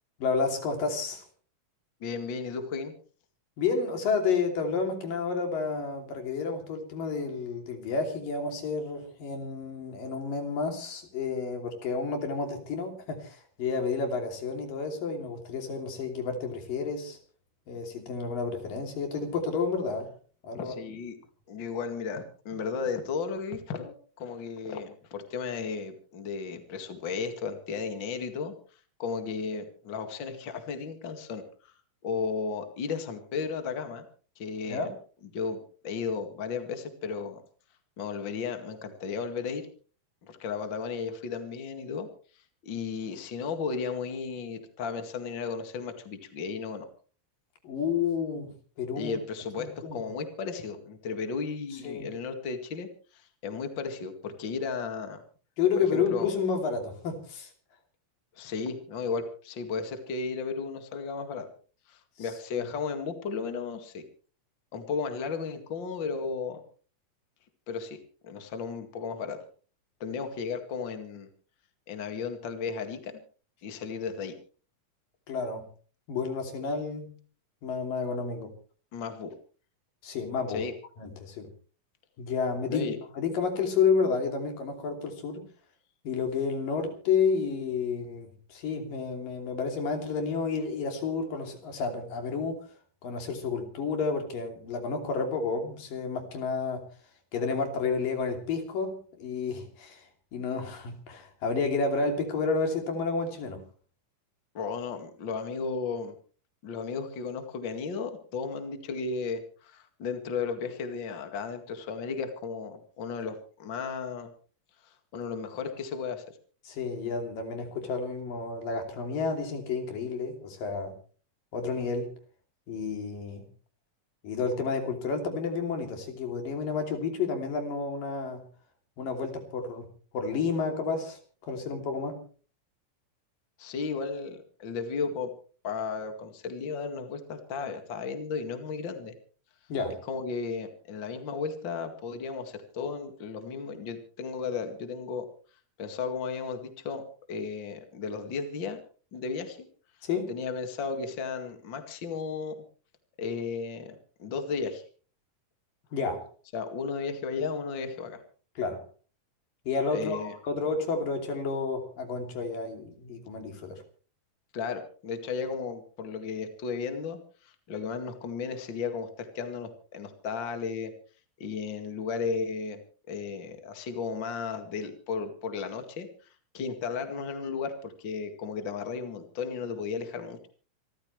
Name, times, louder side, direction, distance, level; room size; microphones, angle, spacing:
voice 1, 0.2-1.2 3.6-17.2 17.7-20.1 20.4-20.8 34.7-35.0 47.6-48.5 48.8-49.1 49.6-50.1 51.8-52.1 55.6-57.5 62.2-62.7 75.3-75.7 76.1-77.2 77.6-78.5 80.0-80.6 81.0-81.5 82.2-85.4 86.0-92.6 93.0-96.9 97.3-103.6 116.6-120.9 121.5-122.2 122.7-123.5 124.2-128.4 129.0-131.2 131.5-132.2 139.7-140.0 150.0-150.3 155.9-156.3 158.6-158.8 159.7-163.8, left 5 dB, 85° left, 4.7 m, -30 dB
voice 2, 2.0-2.9 20.5-21.2 21.5-28.5 29.0-31.7 32.0-34.1 34.4-34.9 35.3-35.6 35.8-37.4 38.0-39.6 40.2-42.1 42.6-46.9 48.9-52.9 53.1-55.2 55.8-56.3 58.4-61.5 61.9-64.0 64.7-66.6 67.7-68.0 68.2-69.4 70.0-71.3 71.9-73.2 73.6-74.3 78.9-79.3 80.5-80.7 82.7-83.0 104.5-106.1 106.6-114.3 114.8-116.2 133.6-135.3 135.6-139.1 140.1-145.3 145.8-148.8 149.1-149.7 150.3-152.6 153.2-153.9 154.2-154.8 156.5-158.2 159.9-160.3 164.5-170.9 171.4-172.8 173.1-176.1 176.5-180.4, left 5 dB, 40° left, 2.4 m, -34 dB
27.5 x 14.0 x 3.2 m
omnidirectional pair, 3.8 m